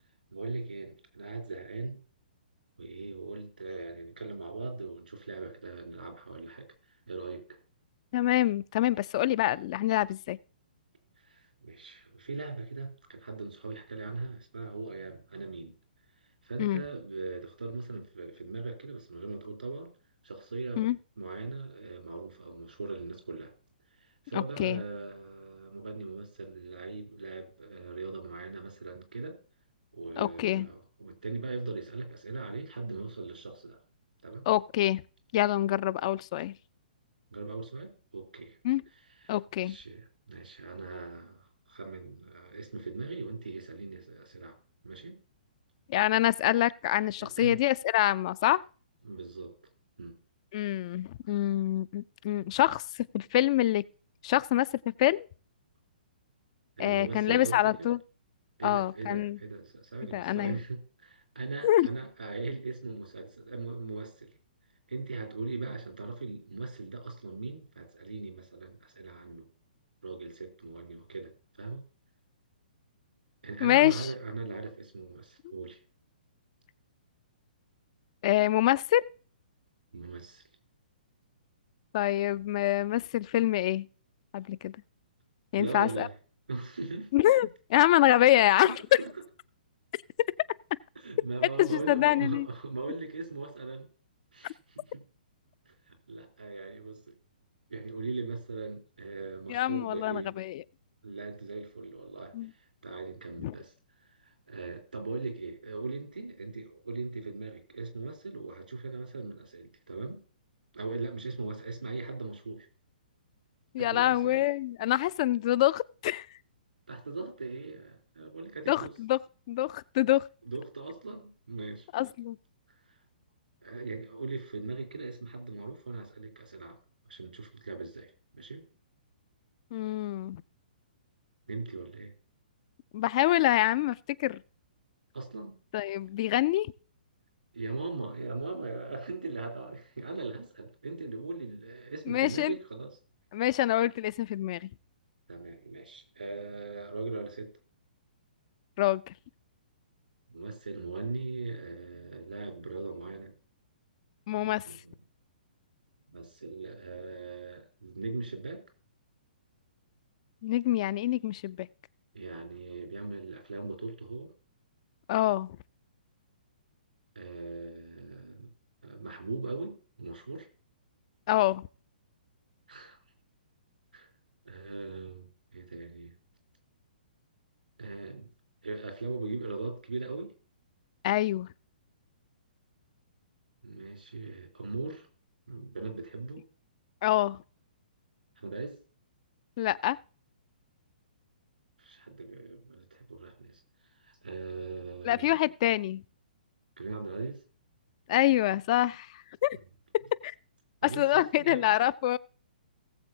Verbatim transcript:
بقول لك ايه، انا قاعد زهقان وايه، وقلت آه، يعني نتكلم مع بعض ونشوف لعبه كده نلعبها ولا حاجه. ايه رايك؟ تمام تمام، بس قولي بقى اللي هنلعب ازاي؟ ماشي. في لعبه كده كان حد من صحابي حكى لي عنها، اسمها هو ايام انا مين. فانت امم بتختار مثلا في في دماغك كده، بس من غير ما تقول طبعا، شخصيه امم معينه آه، معروفه او مشهوره للناس كلها. سواء بقى اوكي. آه، مغني، ممثل، لعيب، لاعب آه، رياضه معينه مثلا كده. و... اوكي. والتاني بقى يفضل يسألك أسئلة عليه لحد ما يوصل للشخص ده. تمام. اوكي، يلا نجرب اول سؤال. جرب أول سؤال. أوكي. امم اوكي. ماشي. ماشي، أنا خمن آه، اسم في دماغي وأنتي اسأليني أس- أسئلة عنه. ماشي. يعني انا اسالك عن الشخصيه دي اسئله عامه، صح؟ بالظبط. مم. امم أمم، أمم. شخص في الفيلم اللي شخص مثل في فيلم. آه كان الممثل لابس على قصدك؟ طول. إيه ده اه إيه ده كان. إيه ده س- ثواني ده بس، ثواني. انا. أنا أنا قايل اسم مسلسل م- ممثل. أنتي هتقولي بقى عشان تعرفي الممثل ده أصلا مين، فهتسأليني مثلا أسئلة عنه. راجل، ست، مغني وكده، فاهم؟ يعني انا انا عارف، ماشي. انا اللي عارف اسم الممثل. قولي. آه ممثل. ممثل. طيب م- مثل فيلم ايه قبل كده؟ لا ينفع اسال؟ والله. يا عم انا غبيه يا عم. ما انت ما مش بقول ما مصدقني ليه؟ ما بقول لك اسمه واسال انا. لا يعني بص، يعني قولي لي مثلا آه، يا عم مشهور والله انا يعني. غبيه. لا انت زي الفل والله. تعالي نكمل بس. آه، طب اقول لك ايه، آه، قولي انت انت قولي انت في دماغك اسم ممثل، وهتشوفي انا مثلا من اسئلتي. تمام. او لا، مش اسمه بس، اسم اي حد مشهور. يا هاتي بس. لهوي، انا حاسه ان ده ضغط. تحت ضغط ايه؟ انا بقول لك هاتي ضغط فلوس. ضغط ضغط ضغط. ضغط اصلا. ماشي. اصلا. يعني قولي في دماغك كده اسم حد معروف وانا هسألك أسئلة عنه عشان نشوف بتلعب ازاي. ماشي. امم نمتي ولا ايه؟ بحاول يا عم افتكر. اصلا. طيب بيغني؟ يا ماما يا ماما يا انت اللي هتعرفي. انا اللي هسأل، انت اللي قولي الاسم في ماشي دماغك انت. خلاص. ماشي، انا قلت الاسم في دماغي. تمام ماشي. آه راجل ولا ست؟ راجل. ممثل، مغني، آه لاعب رياضة معينة؟ ممثل. ممثل. آه نجم شباك؟ نجم؟ يعني ايه نجم شباك؟ يعني بيعمل أفلام بطولته هو؟ اه. آه محبوب أوي ومشهور؟ اه. آه، ايه تاني؟ آه، افلامه بيجيب ايرادات كبيره قوي؟ ايوه. ماشي. امور. البنات بتحبه؟ اه. احمد عز؟ لا. مفيش حد بي- البنات بتحبه غير احمد عز. لا، في آه، واحد تاني. كريم عبد العزيز؟ ايوه صح. اصل ده بصي الوحيد اللي بص. اعرفه.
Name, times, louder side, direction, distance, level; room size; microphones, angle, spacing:
voice 1, 0.3-2.0 2.8-6.7 7.1-7.6 11.2-15.7 16.4-19.9 20.2-20.9 21.2-23.5 24.3-29.4 29.9-33.8 34.2-34.5 37.3-38.6 39.2-39.3 39.6-44.6 44.8-45.2 47.2-47.6 49.0-49.6 50.0-50.2 56.8-57.9 58.6-64.3 64.9-69.5 70.0-71.3 71.6-71.9 73.4-75.8 79.9-80.4 85.6-86.1 86.5-87.1 88.4-89.1 91.0-93.9 94.3-95.0 95.7-97.2 97.7-100.4 101.0-102.4 102.8-103.7 104.2-110.2 110.7-112.7 113.8-114.4 116.9-118.9 120.4-121.9 123.6-126.8 127.1-128.6 131.5-132.1 135.1-135.6 137.5-143.0 145.3-147.5 150.3-153.3 154.3-155.1 156.1-158.6 162.1-164.3 167.2-168.5 168.8-170.5 172.7-173.0 173.9-174.1 174.4-176.1 177.8-178.3 178.6-180.4 183.6-185.1 185.5-186.5 188.4-188.8 191.8-193.6 194.0-195.3 196.8-197.4 200.8-201.8, right 3 dB, 80° right, 3.8 m, -39 dB
voice 2, 8.1-10.4 16.6-16.8 20.8-21.0 24.3-24.8 30.2-30.7 34.5-35.0 35.3-36.5 38.6-38.8 39.3-39.8 45.9-48.6 50.5-52.8 53.1-53.8 54.2-54.7 55.0-55.3 56.8-58.0 58.6-59.4 60.1-60.6 61.6-61.9 73.6-74.1 78.2-79.1 81.9-83.9 84.3-84.7 85.5-86.1 87.1-88.7 91.6-92.5 99.5-100.6 102.3-102.5 103.4-103.5 113.7-116.3 118.7-119.2 119.5-120.2 121.9-122.4 129.7-130.4 132.9-134.4 135.7-136.7 142.1-142.5 143.3-144.7 148.8-149.1 154.3-154.6 160.4-161.7 165.1-165.6 171.3-171.7 181.0-181.5 187.0-187.4 189.6-190.0 195.0-196.0 198.1-199.6 199.9-200.3 200.8-202.2, left 14 dB, 40° left, 0.4 m, -26 dB
19.0 x 7.4 x 2.8 m
figure-of-eight pair, 125°, 5 cm